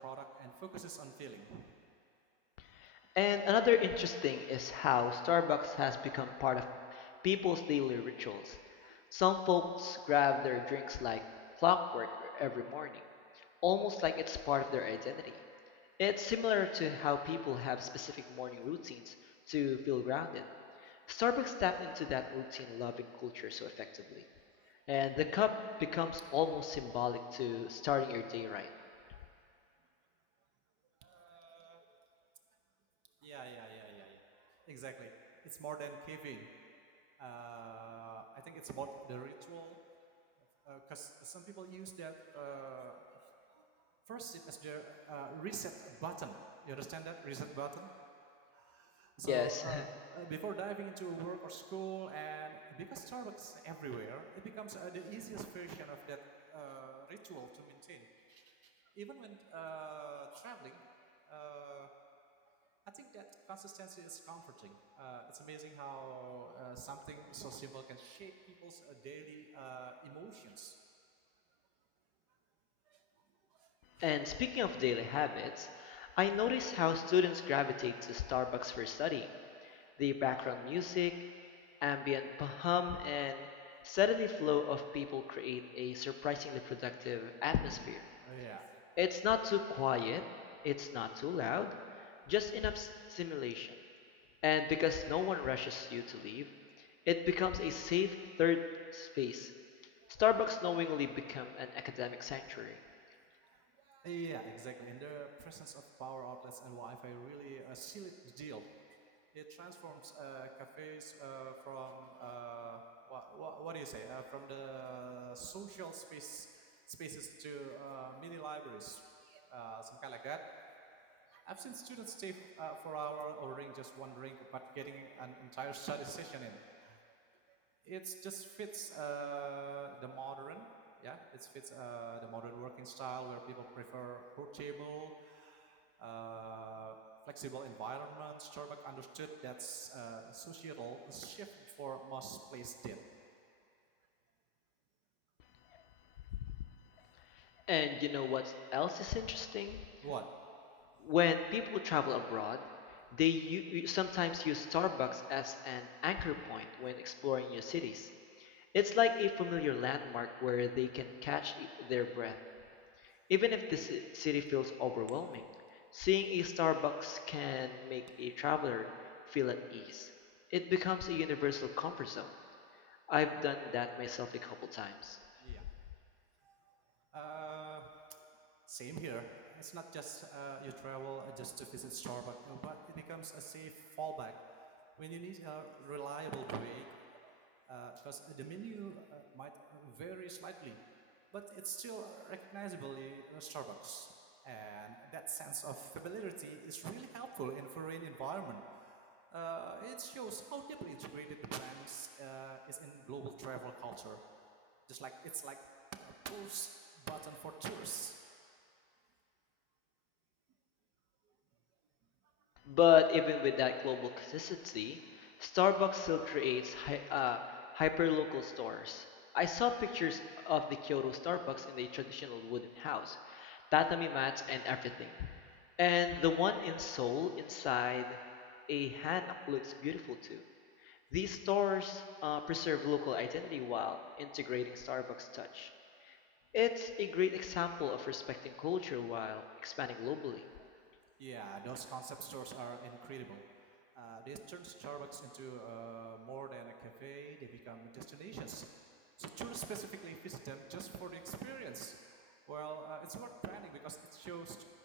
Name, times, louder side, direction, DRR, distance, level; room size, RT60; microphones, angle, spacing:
voice 1, 0.0-1.7 8.5-9.0 23.7-23.8 24.5-24.9 29.1-29.2 31.0-31.8 33.2-35.1 35.4-36.5 37.2-39.8 40.6-43.6 44.1-47.9 48.5-56.2 56.5-60.8 61.3-61.9 62.9-70.7 72.9-73.0 73.5-74.3 79.8-79.9 83.3-83.4 88.2-89.0 100.0-100.2 103.5-108.6 109.3-120.4 121.3-127.0 127.8-130.7 131.0-137.0 137.3-143.0 150.0-150.2 175.4-175.6 176.4-176.7 177.1-178.2 178.7-184.7 185.0-187.3 187.7-190.8 191.3-194.1 194.4-204.2 204.9-205.6 205.9-206.7 207.0-208.1 222.2-222.3 223.0-223.1 241.2-243.7 243.9-248.7 249.2-254.6, right 6 dB, 30° right, 6 dB, 0.5 m, -46 dB
voice 2, 2.6-6.6 6.9-8.6 8.8-11.2 11.6-13.0 13.6-15.4 16.0-19.1 19.5-20.5 20.8-24.2 24.9-25.5 25.9-28.7 49.3-49.8 74.0-79.3 79.6-79.7 80.0-81.1 81.8-83.5 83.8-88.0 89.0-90.2 90.6-91.8 92.3-93.7 94.4-96.5 97.1-98.6 98.9-99.5 100.2-102.8 147.7-149.8 151.0-152.6 153.1-158.1 158.4-162.4 163.3-165.5 165.9-168.9 169.3-170.1 170.5-172.3 173.1-175.2 212.6-217.4 217.7-219.1 219.3-220.2 220.5-225.1 225.8-228.2 228.7-230.4 230.9-235.7 236.1-236.2 236.5-240.4, left 9 dB, 60° left, 8 dB, 0.6 m, -34 dB
12.0 x 4.7 x 5.5 m, 2.6 s
hypercardioid pair, 135°, 32 cm